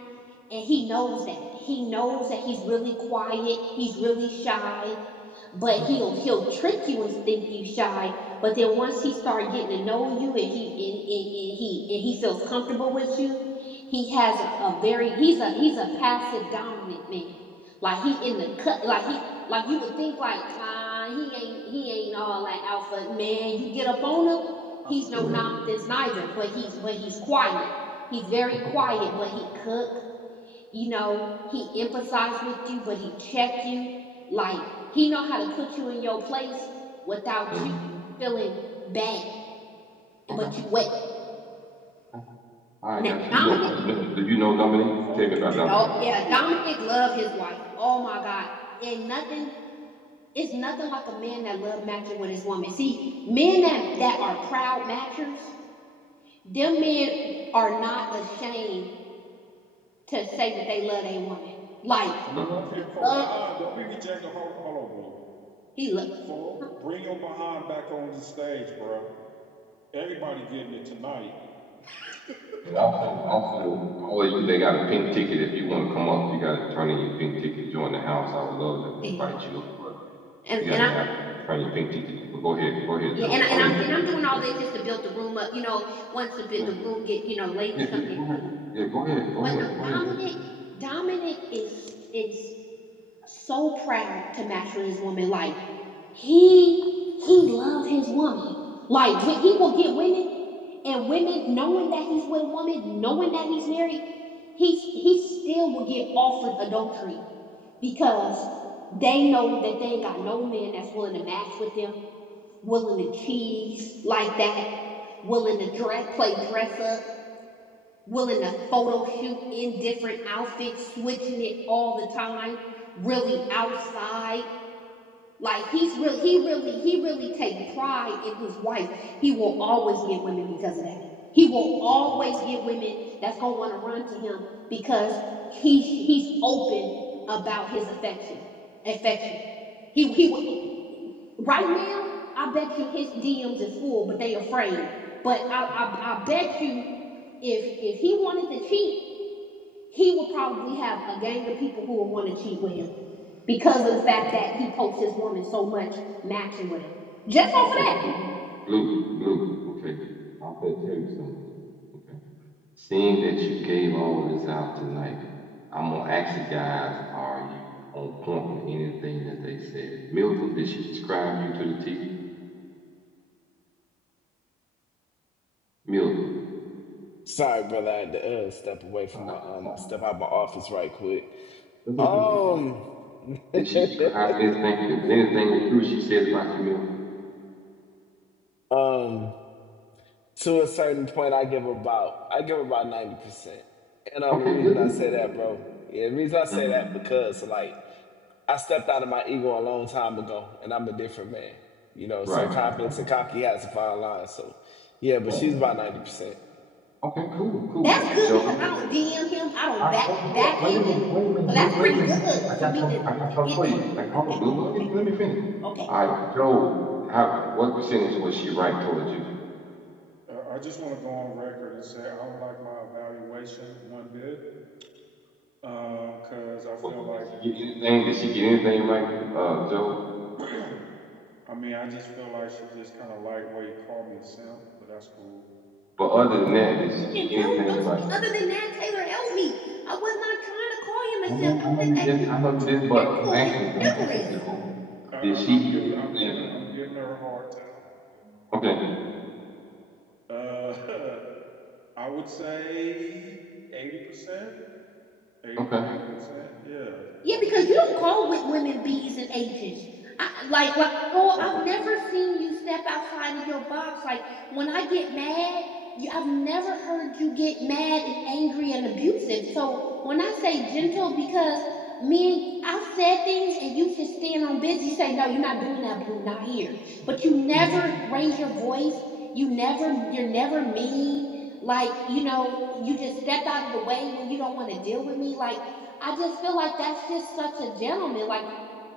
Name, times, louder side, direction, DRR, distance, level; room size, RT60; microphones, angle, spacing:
voice 1, 0.5-4.9 5.3-8.1 8.4-17.3 17.8-19.2 19.5-24.4 24.9-27.7 28.1-29.9 30.7-31.2 31.5-33.9 34.3-34.6 34.9-36.5 37.0-37.7 38.2-38.5 38.9-39.3 40.3-40.9 43.0-43.7 45.6-48.5 48.8-49.5 50.3-52.9 53.3-55.5 56.4-57.1 57.5-58.9 60.1-61.5 61.8-62.1 63.0-63.2 65.8-66.0 71.9-72.2 79.0-79.4 80.5-80.9 81.6-81.7 83.2-87.8 88.4-88.5 89.4-90.3 90.7-91.9 92.1-92.4 93.3-95.5 96.1-96.8 97.2-98.5 98.9-100.3 100.8-104.0 104.6-107.2 107.8-108.4 108.9-111.5 111.7-111.9 112.6-114.6 115.2-117.0 118.1-122.6 123.0-124.4 125.4-131.0 131.3-132.9 133.2-134.4 134.7-135.2 135.5-136.9 137.3-138.5 138.8-139.4 139.9-140.4 141.4-142.1 142.4-144.9 145.2-146.8 147.4-148.9 149.9-152.9 153.5-155.9 156.2-156.9 157.3-158.0 207.8-208.3 208.6-210.0 210.3-211.0 211.5-213.0 213.4-213.5 215.8-215.9 237.1-241.5 241.9-242.1 242.9-243.5 243.8-244.2 257.2-259.8 260.2-265.6 266.0-269.8 270.0-271.6 272.0-278.9 279.3-281.3 281.6-285.6 286.0-288.5, equal, 10° left, 0 dB, 3.1 m, -25 dB
voice 2, 24.8-25.4 45.1-46.5 62.3-65.1 66.3-69.1 69.9-71.3 71.9-73.6 220.3-224.4 225.6-227.3 230.4-230.8 231.4-235.4 236.3-236.7 242.6-242.7 243.4-243.5 244.1-244.2 245.1-247.9 248.2-248.6 250.3-251.2 252.0-253.4 253.7-254.5 255.4-257.4 258.4-258.6 261.4-261.5, right 4 dB, 30° right, 0 dB, 4.0 m, -35 dB
voice 3, 42.8-45.7 62.4-62.6 72.6-73.7 74.0-79.9 80.6-81.0 81.5-84.0 84.3-84.4 86.6-86.7 87.7-88.4 88.7-90.2 157.8-158.1 158.6-159.4 159.8-160.0 160.4-161.5 162.1-162.2 162.8-165.1 165.7-167.6 167.9-172.0 175.8-176.3 179.1-179.3 179.6-179.8 181.9-182.2 183.6-186.8 194.4-194.9 196.5-196.7 202.2-202.5 205.3-205.4 207.0-207.9 208.2-208.6 209.8-212.3 212.6-215.3 215.9-216.7 217.0-219.2 226.8-226.9 227.4-230.0 236.0-238.0 241.2-244.0 244.3-244.6 245.2-246.3 248.5-248.8 255.6-255.9 277.5-277.8, right 1 dB, 10° right, -2 dB, 6.1 m, -25 dB
voice 4, 177.3-181.6 182.0-182.8 183.2-184.3 188.7-189.3 190.4-193.6 194.1-195.6 195.9-197.7 198.5-201.6 202.0-206.4, left 7 dB, 35° left, 12 dB, 0.7 m, -27 dB
28.5 x 23.5 x 8.3 m, 2.6 s
cardioid pair, 110°, 17 cm